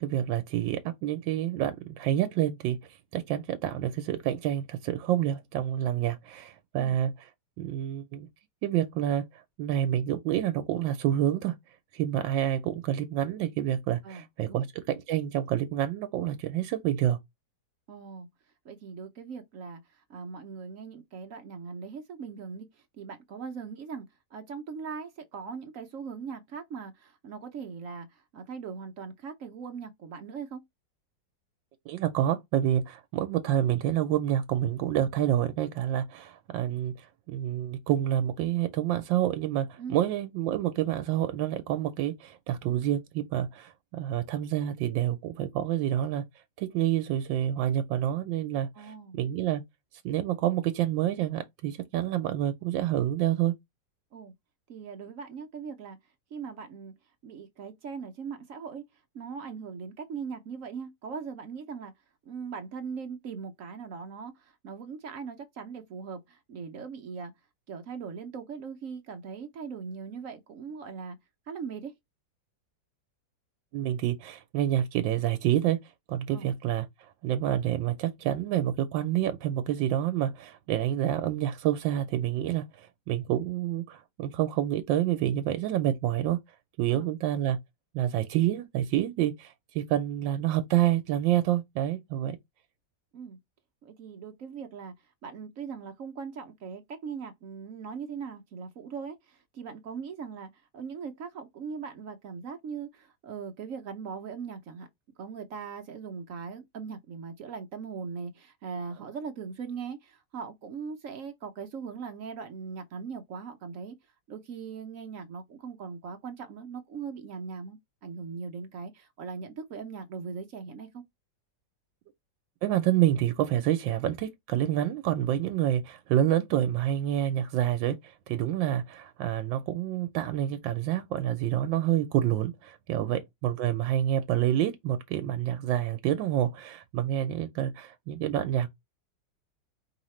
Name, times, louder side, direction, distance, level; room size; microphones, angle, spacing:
voice 1, 0.0-2.8 3.1-7.1 7.6-8.3 8.6-11.5 11.9-17.2 31.9-46.2 46.6-49.6 50.0-53.5 73.7-75.8 76.1-76.9 77.2-86.4 86.8-87.6 87.9-92.4 122.6-138.7, right 12 dB, 85° right, 1.3 m, -28 dB
voice 2, 14.0-14.6 17.9-18.3 18.6-30.6 39.8-40.0 48.7-49.2 54.1-54.3 54.7-56.0 56.3-57.0 57.2-58.8 59.1-61.9 62.3-67.3 67.7-71.2 71.5-71.9 76.3-76.5 86.9-87.2 93.1-93.4 93.8-95.0 95.2-104.9 105.2-114.0 114.3-121.0 133.0-133.2, right 6 dB, 65° right, 0.8 m, -40 dB
4.8 x 2.8 x 3.1 m
omnidirectional pair, 2.0 m